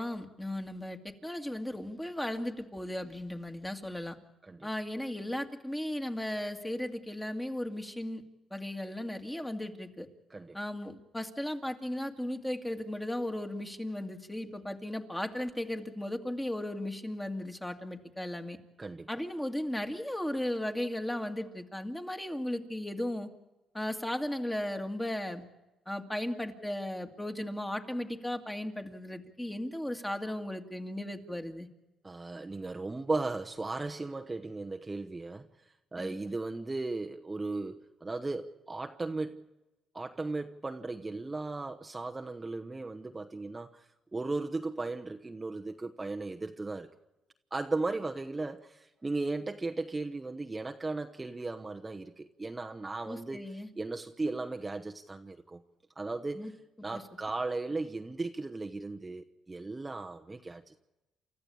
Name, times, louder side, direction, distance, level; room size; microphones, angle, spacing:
voice 1, 0.0-4.2 4.6-8.2 8.5-10.1 10.5-18.6 19.1-23.3 23.7-25.4 25.9-31.7 36.0-36.2 53.1-53.7 56.4-56.5 56.9-57.0, left 1 dB, 10° left, 2.0 m, -36 dB
voice 2, 32.0-35.5 35.9-39.4 39.9-43.8 44.1-46.9 47.5-55.6 56.0-56.6 56.8-60.8, right 3 dB, 20° right, 1.0 m, -36 dB
29.0 x 14.0 x 8.5 m
cardioid pair, 90°, 0 cm